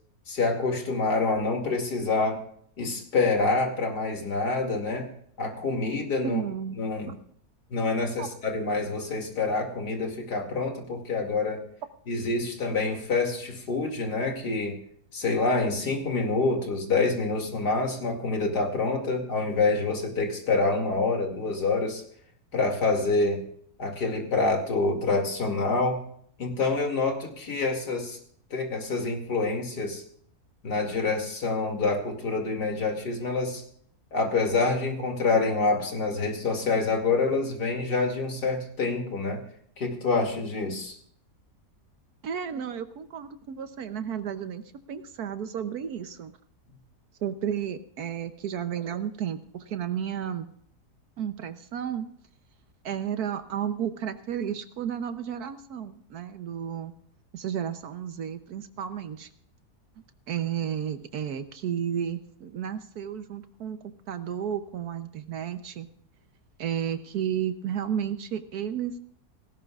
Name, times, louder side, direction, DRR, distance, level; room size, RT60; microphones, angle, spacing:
voice 1, 0.3-2.4 2.8-5.1 5.4-6.4 6.8-7.1 7.7-11.6 12.1-14.8 15.1-22.0 22.5-23.4 23.8-26.0 26.4-28.2 28.5-30.0 30.6-33.6 34.1-39.4 39.8-41.0, left 3 dB, 90° left, 2 dB, 3.0 m, -27 dB
voice 2, 6.2-6.8 7.1-7.2 8.2-8.3 42.2-44.6 44.9-46.3 47.2-50.5 51.2-52.1 52.8-56.9 57.3-59.3 60.3-63.8 64.1-65.9 66.6-69.0, right 9 dB, 70° right, 9 dB, 1.3 m, -32 dB
18.0 x 17.0 x 2.4 m, 0.63 s
omnidirectional pair, 1.7 m